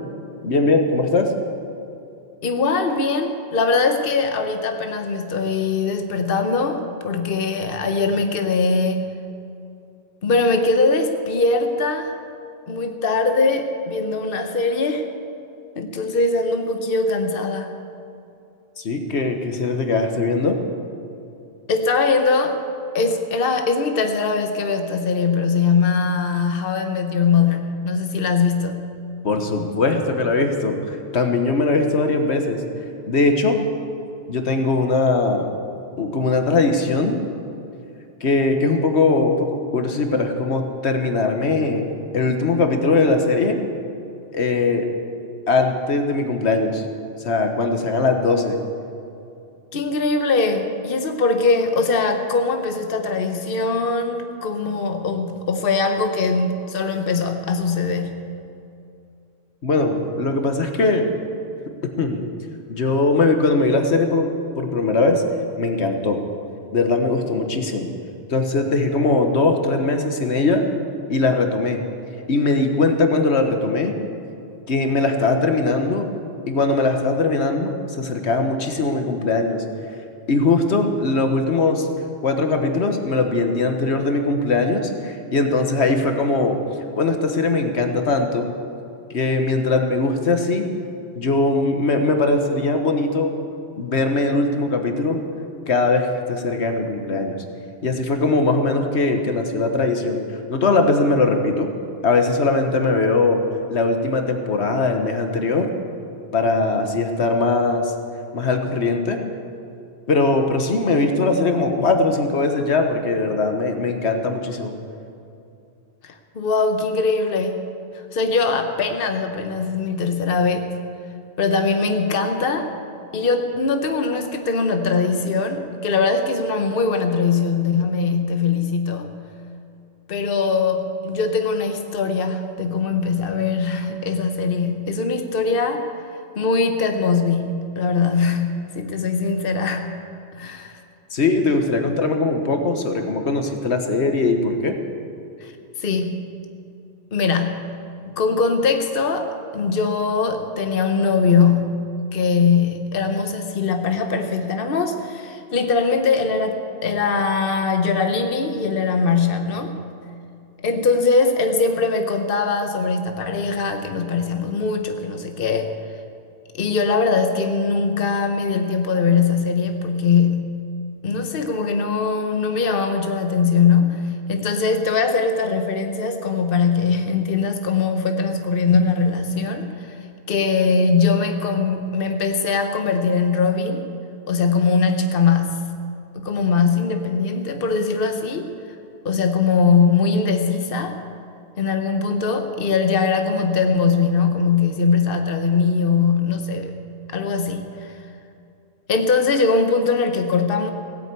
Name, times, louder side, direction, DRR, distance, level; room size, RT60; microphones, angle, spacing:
voice 1, 0.4-1.3 18.8-20.6 29.2-32.6 33.0-33.6 34.3-35.5 36.0-37.2 38.2-41.8 42.1-43.6 44.3-44.9 45.5-46.8 47.2-48.6 59.6-61.1 61.8-62.3 62.7-65.2 65.6-66.2 66.7-67.9 68.3-70.7 71.1-71.8 72.3-74.0 74.7-76.1 76.5-79.6 80.3-81.9 82.2-86.6 87.0-88.5 89.1-90.7 91.1-93.3 93.8-95.2 95.7-97.4 97.8-100.2 100.5-101.7 102.0-103.4 103.7-105.7 106.3-107.9 108.3-109.2 110.1-114.7 141.1-144.8, left 3 dB, 90° left, 5 dB, 1.5 m, -20 dB
voice 2, 2.4-9.1 10.2-12.1 12.7-15.0 15.8-17.7 21.7-22.6 22.9-28.8 49.7-58.1 116.0-117.5 118.1-120.7 121.4-122.7 123.1-129.1 130.1-135.9 136.3-140.0 140.3-140.7 145.4-145.5 145.8-146.3 147.1-147.8 148.1-151.8 152.1-159.7 160.6-165.7 166.5-170.6 171.0-180.0 180.3-183.8 184.3-185.6 186.1-188.5 189.0-191.0 191.6-196.8 197.1-197.9 198.9-200.7, left 4 dB, 60° left, 6 dB, 1.1 m, -21 dB
17.0 x 9.0 x 8.3 m, 2.6 s
omnidirectional pair, 1.1 m